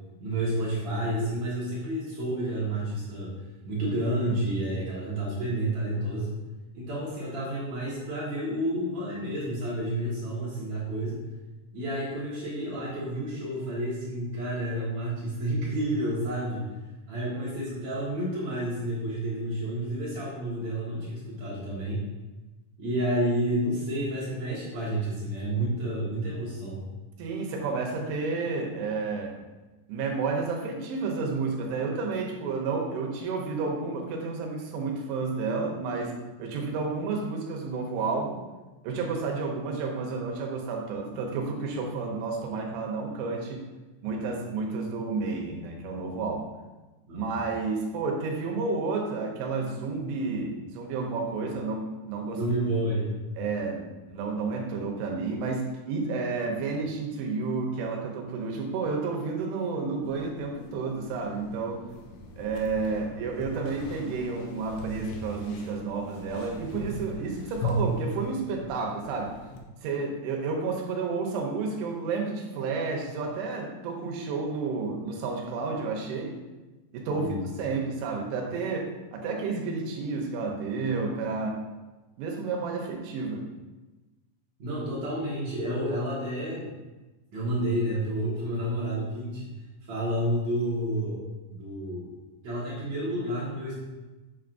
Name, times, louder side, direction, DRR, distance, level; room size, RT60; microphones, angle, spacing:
voice 1, 0.2-3.3 3.6-6.4 6.7-11.2 11.7-16.7 17.1-22.0 22.8-26.8 47.1-47.4 52.3-53.1 77.1-77.5 84.6-86.7 87.3-89.5 89.9-91.2 91.5-92.1 92.4-93.7, right 1 dB, 60° right, -7 dB, 1.9 m, -30 dB
voice 2, 27.2-29.3 29.9-38.4 38.8-43.6 44.0-46.5 47.1-52.4 53.4-53.8 54.1-61.8 62.4-69.4 69.8-76.3 76.9-81.6 82.2-83.4, right 4 dB, 80° right, 0 dB, 3.4 m, -31 dB
sound 1, 60.0-69.6, equal, 85° left, 3.2 m, -37 dB
8.1 x 7.3 x 2.6 m, 1.1 s
omnidirectional pair, 5.5 m